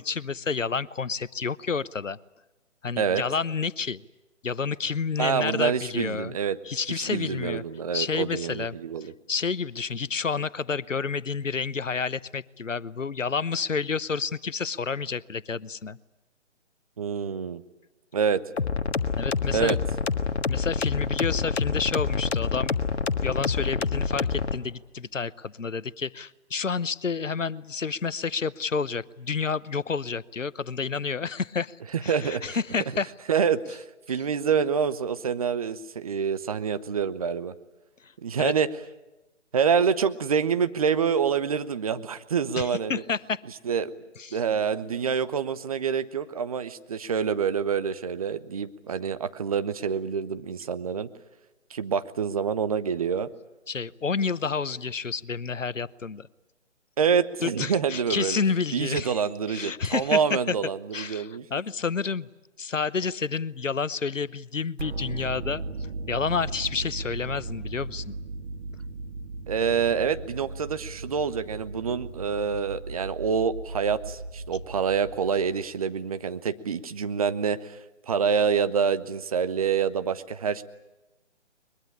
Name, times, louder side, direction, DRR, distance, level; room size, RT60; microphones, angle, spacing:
voice 1, 0.0-2.2 2.8-4.0 4.4-6.3 6.6-7.6 7.9-8.8 9.3-16.0 19.2-19.8 20.5-22.8 23.2-31.8 32.0-33.1 38.4-38.5 42.5-43.4 44.2-44.4 53.7-56.3 57.4-59.2 59.5-60.6 60.9-62.3 62.6-65.6 66.1-68.2, left 5 dB, 85° left, 19 dB, 0.9 m, -29 dB
voice 2, 5.2-6.6 7.0-9.1 17.0-17.6 18.1-18.4 19.5-19.8 31.9-32.6 33.3-37.5 38.2-38.7 39.5-43.0 43.6-43.9 44.3-51.1 51.7-53.3 57.0-58.4 58.7-61.4 69.5-77.8 78.1-80.6, right 6 dB, 30° right, 13 dB, 0.8 m, -26 dB
sound 1, 18.6-24.5, left 5 dB, 60° left, 1.5 m, -27 dB
sound 2, 64.8-75.8, right 3 dB, 55° right, 2.1 m, -37 dB
22.0 x 22.0 x 9.9 m, 1.0 s
figure-of-eight pair, 145°, 37 cm